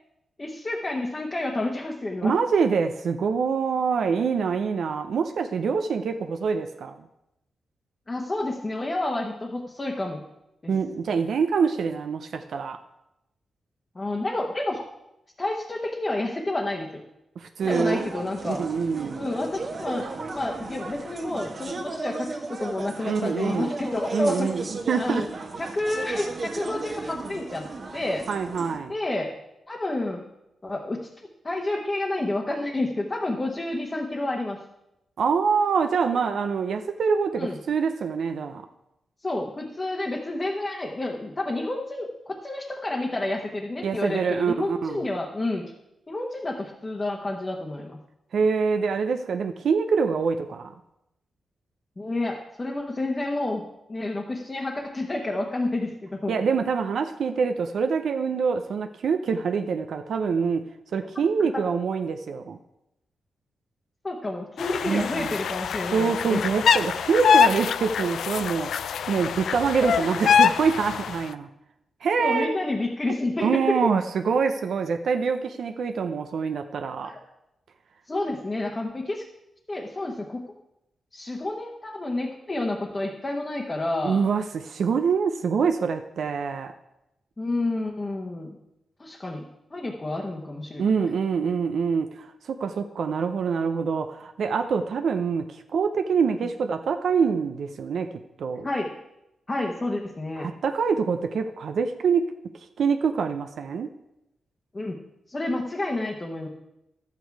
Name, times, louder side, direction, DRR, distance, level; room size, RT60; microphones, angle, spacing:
voice 1, 0.4-2.3 8.1-10.2 10.6-10.7 13.9-14.8 15.4-17.0 17.7-18.6 19.2-20.1 20.3-24.5 24.9-25.3 25.6-28.2 28.9-29.3 29.7-30.2 30.6-31.1 31.4-34.6 37.4-37.6 39.2-45.7 46.1-48.0 52.0-53.6 53.9-56.4 61.5-61.6 64.0-66.5 70.0-70.1 72.2-73.9 77.0-77.2 78.1-79.2 79.7-80.4 81.1-84.2 87.4-88.6 89.0-89.4 89.7-91.1 96.4-96.5 98.6-98.9 99.5-100.5 104.7-104.9 105.3-106.5, left 2 dB, 20° left, -1 dB, 1.1 m, -29 dB
voice 2, 2.2-6.9 10.7-12.8 17.4-18.1 18.4-19.2 23.1-23.7 24.1-25.2 28.3-28.9 35.2-38.7 43.8-45.0 48.3-50.7 56.3-60.6 60.9-62.6 64.8-65.3 65.9-68.7 69.1-71.5 72.0-72.6 73.4-77.1 84.0-86.7 90.8-98.1 98.4-98.7 100.4-102.4 102.8-103.9, right 5 dB, 70° right, 6 dB, 0.6 m, -25 dB
sound 1, 17.6-28.8, right 3 dB, 40° right, 1.3 m, -35 dB
Black Swan, 64.6-71.2, left 7 dB, 85° left, 0.4 m, -24 dB
12.5 x 8.3 x 4.7 m, 0.88 s
wide cardioid pair, 145°, 0 cm